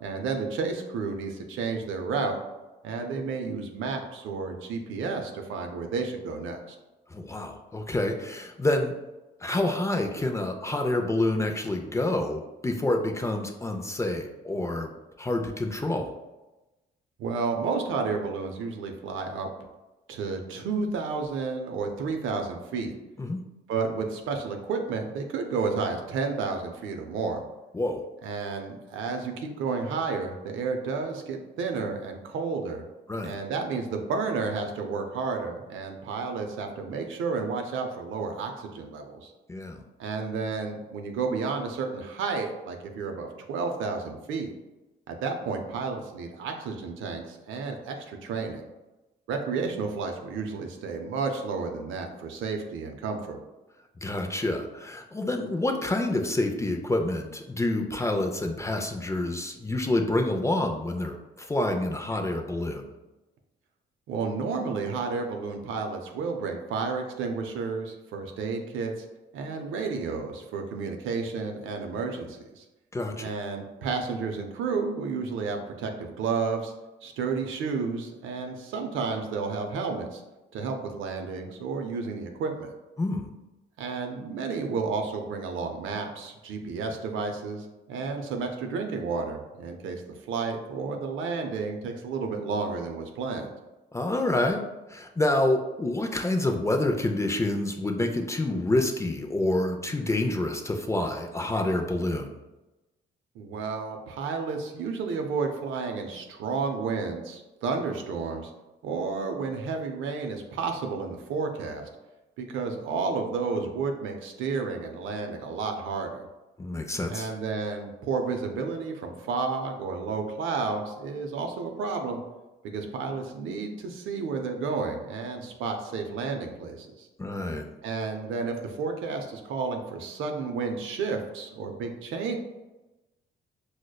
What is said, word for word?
And then the chase crew needs to change their route, and they may use maps or G P S to find where they should go next. Wow. Okay. Then how high can a hot air balloon actually go before it becomes unsafe or hard to control? Well, most hot air balloons usually fly up to two thousand or three thousand feet. Hmm. But with special equipment, they could go as high as ten thousand feet or more. Whoa. And as you keep going higher, the air does get thinner and colder. Right. And that means the burner has to work harder, and pilots have to make sure and watch out for lower oxygen levels. Yeah. And then when you go beyond a certain height, like if you're above twelve thousand feet, at that point, pilots need oxygen tanks and extra training. Recreational flights will usually stay much lower than that for safety and comfort. Gotcha. Well, then, what kind of safety equipment do pilots and passengers usually bring along when they're flying in a hot air balloon? Well, normally hot air balloon pilots will bring fire extinguishers, first aid kits, and radios for communication and emergencies. Gotcha. And passengers and crew will usually have protective gloves, sturdy shoes, and sometimes they'll have helmets to help with landings or using the equipment. Hmm. And many will also bring along maps, G P S devices, and some extra drinking water in case the flight or the landing takes a little bit longer than was planned. All right. Now, what kinds of weather conditions would make it too risky or too dangerous to fly a hot air balloon? Well, pilots usually avoid flying in strong winds, thunderstorms, or when heavy rain is possible in the forecast, because all of those would make steering and landing a lot harder. Makes sense. And then poor visibility from fog or low clouds is also a problem because pilots need to see where they're going and spot safe landing places. Right. And then if the forecast is calling for sudden wind shifts or big change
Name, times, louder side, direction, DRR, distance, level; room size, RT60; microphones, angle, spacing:
voice 1, 0.0-2.4 2.8-6.8 17.2-19.5 20.1-22.9 23.7-27.4 28.2-32.8 33.2-39.3 40.0-44.5 45.1-48.6 49.3-53.4 64.1-69.0 69.3-72.6 73.2-76.7 77.0-80.2 80.5-82.7 83.8-90.0 90.3-93.5 103.3-108.5 108.8-111.9 112.4-116.3 117.1-122.2 122.6-127.1 127.8-132.4, right 4 dB, 85° right, 4 dB, 0.5 m, -31 dB
voice 2, 7.1-8.9 9.4-14.9 15.2-16.1 23.2-23.4 27.7-28.0 33.1-33.3 39.5-39.8 54.0-62.9 72.9-73.3 83.0-83.3 93.9-94.6 94.9-102.4 116.6-117.3 127.2-127.7, left 1 dB, 15° left, 4 dB, 0.4 m, -28 dB
4.8 x 2.1 x 2.2 m, 1.0 s
cardioid pair, 90°, 20 cm